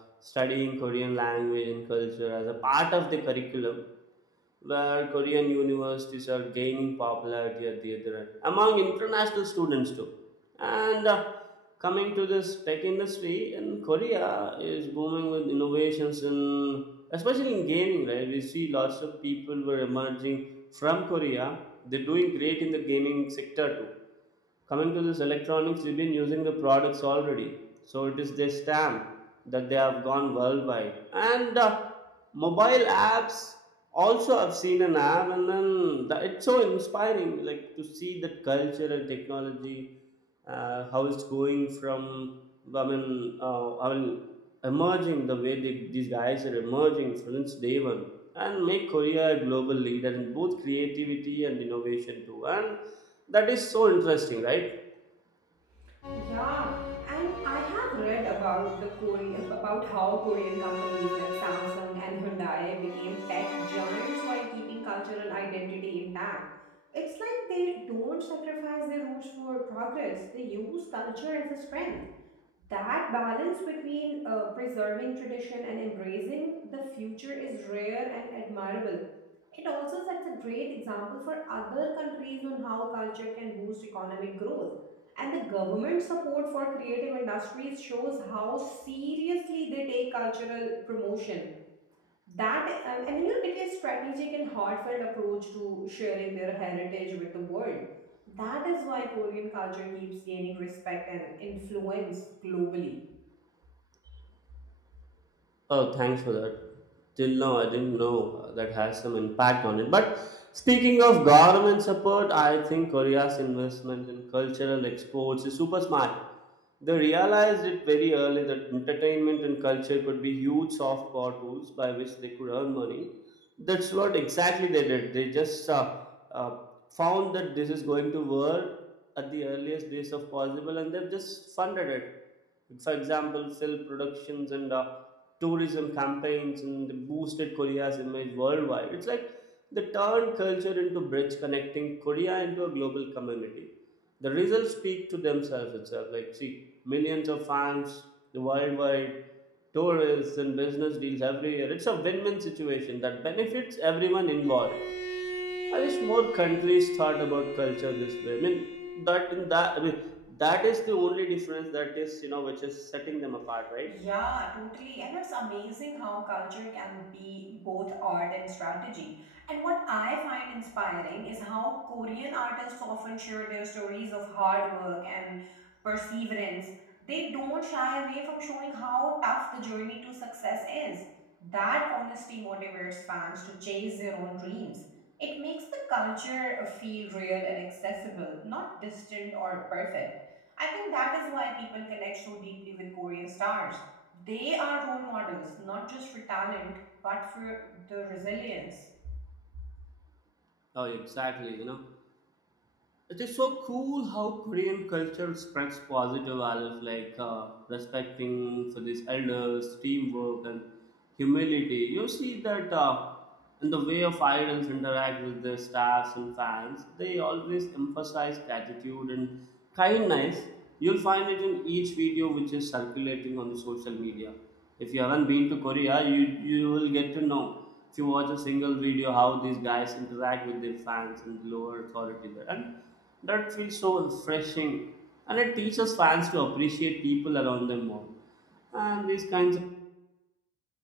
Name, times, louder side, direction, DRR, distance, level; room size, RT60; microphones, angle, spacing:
voice 1, 0.2-3.8 4.6-10.1 10.6-11.2 11.8-16.8 17.1-20.4 20.7-21.6 21.8-23.9 24.7-27.5 27.9-29.0 29.5-31.8 32.3-33.5 33.9-39.8 40.5-42.3 42.7-44.2 44.6-48.0 48.3-52.8 53.3-54.6 105.7-106.5 107.2-116.1 116.8-123.1 123.6-125.9 126.3-126.5 127.0-128.7 129.2-132.0 132.8-134.9 135.4-139.2 139.7-143.7 144.2-146.5 146.9-148.0 148.3-149.1 149.7-154.8 155.7-158.6 159.0-159.9 160.3-163.9 200.8-201.8 203.1-210.6 211.2-213.0 213.6-219.3 219.8-220.4 220.8-224.3 224.8-227.5 227.9-232.7 233.2-234.8 235.3-238.1 238.7-239.6, right 2 dB, 15° right, 5 dB, 0.4 m, -28 dB
sound 1, 56.0-66.2 66.5-66.6, left 4 dB, 75° left, 1.0 m, -39 dB
voice 2, 56.1-66.4 66.9-72.0 72.7-79.0 79.5-84.7 85.2-91.5 92.3-97.8 98.3-103.0 163.9-176.7 177.0-181.0 181.4-184.8 185.2-190.1 190.6-193.8 194.3-196.7 197.0-198.8, right 3 dB, 65° right, -5 dB, 1.0 m, -33 dB
Bowed string instrument, 154.4-159.3, left 1 dB, 20° left, 0.8 m, -36 dB
6.4 x 3.0 x 2.8 m, 0.99 s
cardioid pair, 120°, 29 cm